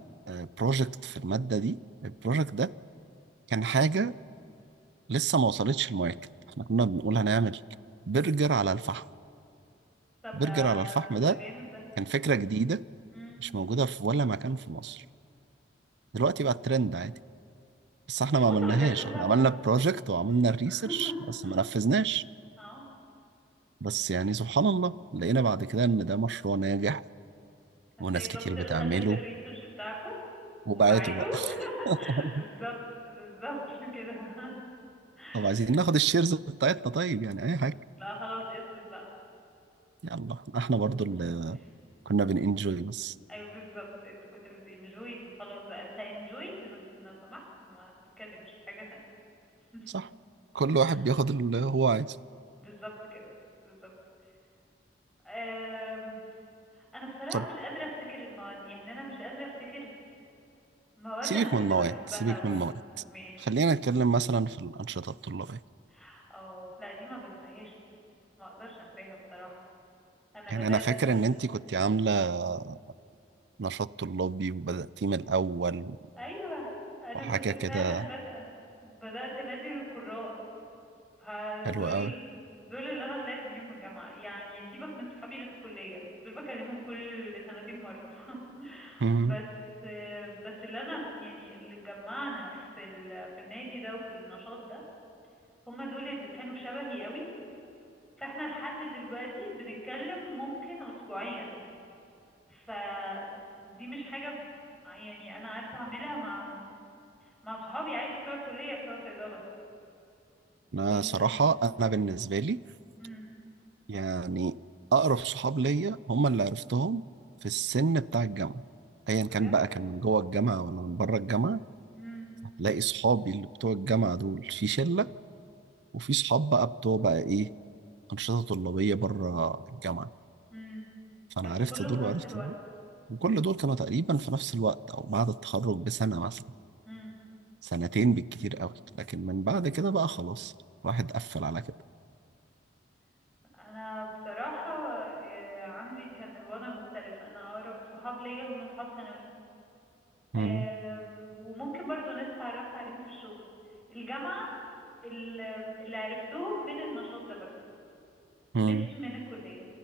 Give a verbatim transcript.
بروجكت في المادة دي. البروجكت ده كان حاجة لسه ما وصلتش المؤكد. احنا كنا بنقول هنعمل برجر على الفحم. طب برجر على ده الفحم ده جامد ده. كان فكرة جديدة مم. مش موجودة في ولا مكان في مصر. دلوقتي بقى ترند عادي، بس احنا ما هو عملناهاش. احنا عملنا البروجكت وعملنا الريسيرش بس ما نفذناش. اه بس يعني سبحان الله لقينا بعد كده ان ده مشروع ناجح وناس هتلاقي كتير دكتور خدت بتعمله الريسيرش بتاعكم وبعته بقى. وبعته. بالظبط بالظبط كده. طب عايزين ناخد الشيرز بتاعتنا، طيب يعني اي حاجة. لا خلاص اسكت بقى. يلا احنا برضو اللي كنا بننجوي بس. ايوه بالظبط، انت كنت بتنجوي فخلاص بقى انت انجوي بس لو سمحت ما تتكلمش في حاجة تانية. صح، كل واحد بياخد اللي هو عايزه. بالظبط كده بالظبط. آم، انا بصراحة طب مش قادرة افتكر المواد، يعني انا مش قادرة افتكر مواد سيبك انا من كنت المواد سيبك من بحبها. المواد ماشي. خلينا نتكلم مثلا في الأنشطة الطلابية. اه لا دي ما بنساهاش دي، ما اقدرش انساها بصراحة. انا يعني أنا بدأت فاكر إن أنتي كنت عاملة نشاط طلابي وبدأتيه من الأول ايوه انا وحاجة كنت فعلا كده بادئة بدأت نادي القراء. حلوة أوي. فدول دول اللي انا طلعت بيهم من الجامعة، يعني سيبك من صحابي اللي في الكلية دول بكلمهم كل سنتين مرة. بس مم. بس اللي انا يعني اللي جمعنا في ال... في النادي ده وفي النشاط ده هما دول اللي كانوا شبهي قوي. فاحنا لحد دلوقتي بنتكلم ممكن اسبوعيا. فدي مش حاجة يعني انا عارفة اعملها مع مع صحابي عادي بتوع الكلية بتوع صيدلة. أنا صراحة أنا بالنسبة لي امم يعني أقرب صحاب ليا هم اللي عرفتهم في السن بتاع الجامعة، أيا كان بقى، بجد. كان من جوه الجامعة ولا من بره الجامعة. امم هتلاقي صحابي اللي بتوع الجامعة دول في شلة، وفي صحاب بقى بتوع بقى إيه أنشطة طلابية بره الجامعة. امم فأنا بس عرفت كله في دول نفس وعرفت دول، الوقت. وكل دول كانوا تقريبا في نفس الوقت أو بعد التخرج بسنة مثلا، امم سنتين بالكتير قوي. لكن من بعد كده بقى خلاص واحد قفل على كده. انا بصراحة آه، عندي كان الوضع مختلف. انا اقرب صحاب ليا هم صحاب ثانوي. مم. آم، وممكن برضو ناس اتعرفت عليهم في الشغل. الجامعة ال- اللي عرفتهم من النشاط ده بس، مش مم. من الكلية.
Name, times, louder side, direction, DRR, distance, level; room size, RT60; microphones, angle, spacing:
voice 1, 0.3-2.7 3.5-4.1 5.1-6.2 6.6-7.6 8.1-9.0 10.3-11.4 12.0-12.8 13.4-15.0 16.1-17.1 18.1-21.1 21.4-22.2 23.8-27.0 28.0-29.2 30.7-31.2 31.9-32.4 35.3-37.8 40.0-41.6 42.1-43.1 49.9-50.1 50.5-52.2 57.3-57.4 61.2-61.9 62.2-62.7 63.4-65.6 70.5-72.8 73.6-76.0 77.1-78.1 81.7-82.1 89.0-89.4 110.7-112.6 113.9-114.6 114.9-117.0 117.4-118.6 119.1-121.6 122.6-125.1 125.9-127.5 128.1-130.1 131.4-132.5 133.1-136.4 137.6-140.5 140.8-141.7 150.3-150.7 158.5-158.9, right 4 dB, 70° right, 19 dB, 0.5 m, -28 dB
voice 2, 10.2-11.8 13.1-13.4 18.3-19.3 20.7-21.1 21.4-21.6 22.6-22.9 28.1-30.1 30.7-32.8 33.0-34.6 35.2-35.5 38.0-39.1 41.1-41.2 43.3-44.1 44.4-49.0 49.7-50.0 50.8-50.9 52.6-53.3 53.6-53.9 55.2-56.2 56.8-59.9 61.0-63.4 65.9-67.7 68.4-69.6 70.3-71.2 76.2-76.7 77.0-77.4 77.7-78.4 78.8-80.3 81.2-82.4 82.6-89.4 89.8-94.8 95.7-97.2 98.2-101.6 102.5-104.5 104.8-106.8 107.4-109.4 110.9-111.3 113.0-113.3 119.3-119.5 121.9-122.3 130.5-130.8 131.4-132.5 136.9-137.1 143.6-149.3 150.4-153.4 153.9-154.5 155.0-157.4 158.5-159.7, equal, 5° left, -3 dB, 7.0 m, -40 dB
27.5 x 26.5 x 5.8 m, 2.6 s
head